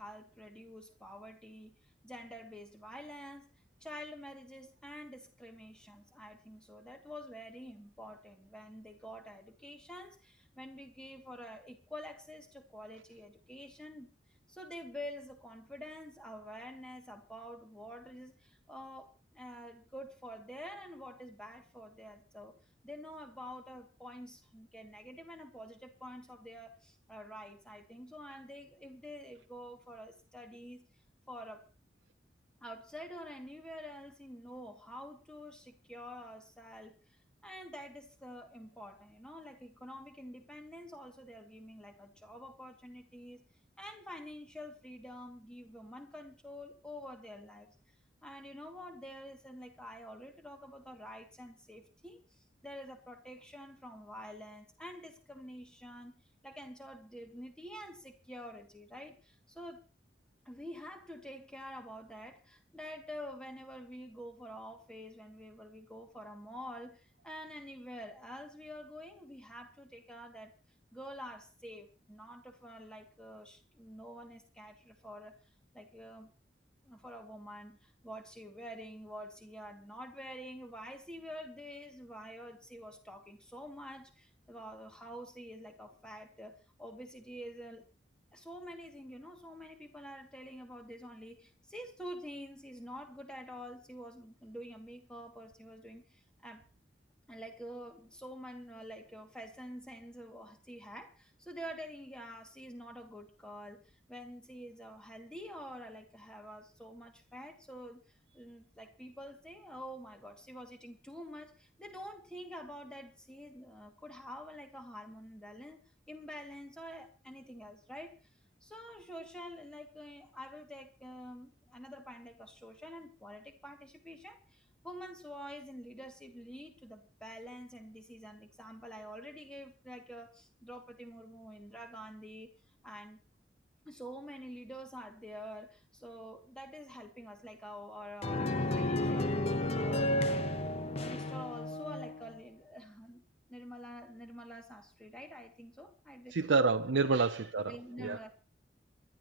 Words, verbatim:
help reduce poverty, gender based violence, child marriages, and discriminations. I think so. That was very important when they got educations, when we gave for uh, equal access to quality education. So they builds the confidence, awareness about what is uh, uh, good for there and what is bad for there. So they know about uh, points, okay, negative and a positive points of their uh, rights, I think so. And they, if they go for a studies for a outside or anywhere else, you know how to secure ourselves, and that is uh, important, you know, like economic independence also they are giving like a job opportunities, and financial freedom give women control over their lives. And you know what, there is, and like I already talked about the rights and safety, there is a protection from violence and discrimination, like ensure dignity and security, right? So we have to take care about that, that uh, whenever we go for office, whenever we go for a mall and anywhere else we are going, we have to take care that girl are safe, not for like uh, sh- no one is scattered for like uh, for a woman, what she wearing, what she are not wearing, why she wear this, why uh, she was talking so much about how she is like a fat, uh, obesity is a, so many things, you know, so many people are telling about this only. She's too thin, she's not good at all, she was doing a makeup or she was doing um, like uh, so man uh, like uh, fashion sense of what she had. So they were telling, yeah, she is not a good girl when she is uh, healthy or uh, like have uh, so much fat. So mm, like people say, oh my god, she was eating too much. They don't think about that she uh, could have uh, like a hormone balance imbalance or anything else, right? So social, like uh, I will take um, another point like a social and politic participation. Women's voice in leadership lead to the balance and decision. Example, I already gave like uh, Draupadi Murmu, Indira Gandhi, and so many leaders are there. So that is helping us, like our, our uh, financial uh, minister also, like a lead, Nirmala Nirmala Sastry, right? I think so. I did. Sitaram, Nirmala Sitaram. Yeah.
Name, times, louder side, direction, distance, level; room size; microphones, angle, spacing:
voice 1, 0.0-1.8 2.0-3.5 3.8-14.1 14.5-22.5 22.8-30.9 31.3-31.6 32.6-37.0 37.4-43.5 43.8-47.7 48.2-52.2 52.6-59.8 60.5-70.5 70.9-75.4 75.7-76.3 76.8-87.9 88.3-96.6 97.3-108.0 108.3-115.8 116.1-118.2 118.6-132.5 132.8-133.2 133.8-140.1 140.6-143.2 143.5-146.4 147.7-148.3, equal, 5° left, 2.4 m, -48 dB
sound 1, 138.2-142.4, left 1 dB, 35° left, 1.0 m, -32 dB
voice 2, 146.3-148.2, right 4 dB, 90° right, 0.7 m, -29 dB
27.5 x 11.5 x 3.0 m
head